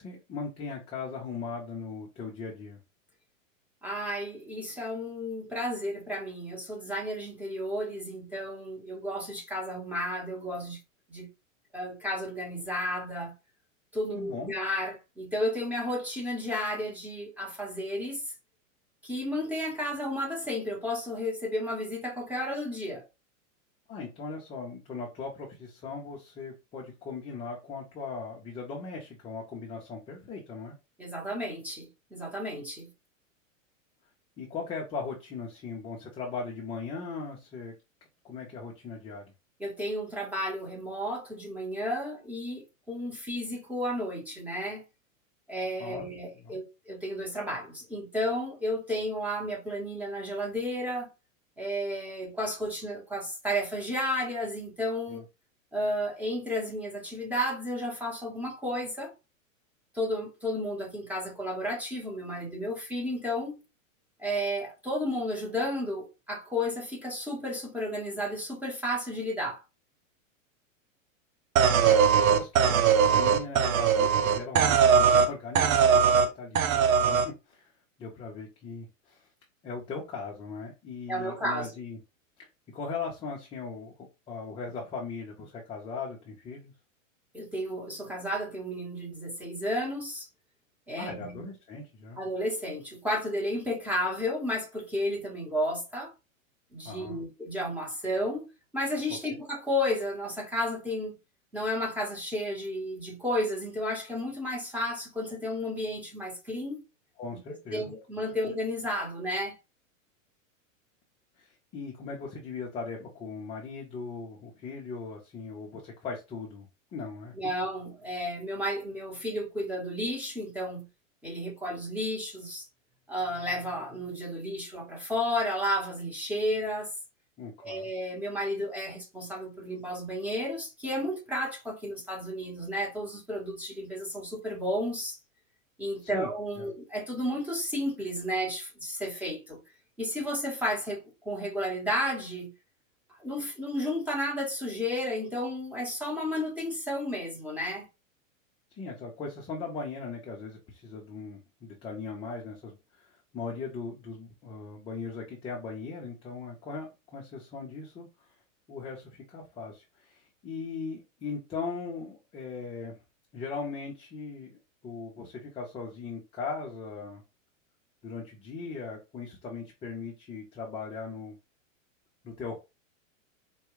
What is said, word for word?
Você mantém a casa arrumada no teu dia a dia? Ai, isso é um prazer para mim. Eu sou designer de interiores, então eu gosto de casa arrumada, eu gosto de de, hã, casa organizada, tudo Que no bom. lugar. Então eu tenho minha rotina diária de afazeres, que mantém a casa arrumada sempre. Eu posso receber uma visita a qualquer hora do dia. Ah, então olha só, então na tua profissão você pode combinar com a tua vida doméstica, uma combinação perfeita, não é? Exatamente, exatamente. E qual que é a tua rotina, assim? Bom, você trabalha de manhã, você como é que é a rotina diária? Eu tenho um trabalho remoto de manhã e um físico à noite, né. Ah, Eh, legal. eu eu tenho dois trabalhos. Então eu tenho lá minha planilha na geladeira, eh, com as rotina com as tarefas diárias, então, Sim. hã, entre as minhas atividades eu já faço alguma coisa. Todo todo mundo aqui em casa é colaborativo, meu marido e meu filho, então, eh, todo mundo ajudando, a coisa fica super, super organizada e super fácil de lidar. Isso para mim é geralmente bem organizado, detalhista. Deu para ver que é o teu caso, né? É o meu E mas caso. e e com relação, assim, ao ao resto da família, você é casado, tem filhos? Eu tenho eu sou casada, tenho um menino de dezesseis anos, Ah, ele é adolescente já. adolescente. O quarto dele é impecável, mas porque ele também gosta Ah, de de arrumação, mas a gente tem ok. pouca coisa, nossa casa tem não é uma casa cheia de de coisas, então eu acho que é muito mais fácil quando você tem um ambiente mais clean, Com certeza. você manter organizado, né. E como é que você divide a tarefa com o marido, o filho, assim, ou você que faz tudo? Não, né? Não, eh, meu mari meu filho cuida do lixo, então ele recolhe os lixos, hã, leva no dia do lixo lá para fora, lava as lixeiras. Hum, claro. Eh, meu marido é responsável por limpar os banheiros, que é muito prático aqui nos Estados Unidos, né, todos os produtos de limpeza são super bons, Sim, é. então é tudo muito simples, né, de f de ser feito. E se você faz re com regularidade, não f não junta nada de sujeira, então é só uma manutenção mesmo, né. Sim, essa com exceção da banheira, né, que às vezes precisa de um detalhinho a mais, né, essas maioria do dos, hã, banheiros aqui tem a banheira, então, é com a com exceção disso, o resto fica fácil. E então, eh, geralmente o você ficar sozinho em casa durante o dia, com isso também te permite trabalhar no no teu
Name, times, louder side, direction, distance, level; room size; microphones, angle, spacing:
voice 1, 0.0-2.8 14.1-14.5 23.9-30.7 34.4-37.7 38.2-39.3 45.8-46.1 46.3-46.6 55.1-55.2 71.8-77.7 78.0-79.3 79.6-82.0 82.4-86.7 91.0-92.2 96.8-97.2 99.2-99.4 107.2-107.9 111.4-116.7 116.9-117.3 127.4-127.9 136.0-136.3 136.6-136.7 148.7-158.1 158.7-163.0 163.3-164.5 164.8-167.2 168.0-171.4 172.2-172.6, left 4 dB, 15° left, 0.5 m, -39 dB
voice 2, 3.8-10.8 11.1-11.3 11.7-13.3 13.9-18.2 19.0-23.0 31.0-32.9 39.6-44.8 45.5-51.1 51.6-55.2 55.7-59.1 59.9-63.6 64.2-69.6 81.1-81.7 87.3-90.3 90.9-91.5 92.2-96.1 96.7-98.5 98.7-101.2 101.5-106.8 107.5-109.6 117.4-120.9 121.2-122.7 123.1-126.9 127.6-135.2 135.8-139.6 140.0-142.5 143.2-147.9, equal, 5° right, 1.0 m, -32 dB
Digital Data Whoosh, 71.6-75.3 75.6-76.3 76.6-77.3, right 7 dB, 85° right, 0.7 m, -21 dB
4.4 x 2.3 x 3.0 m
hypercardioid pair, 135°, 40 cm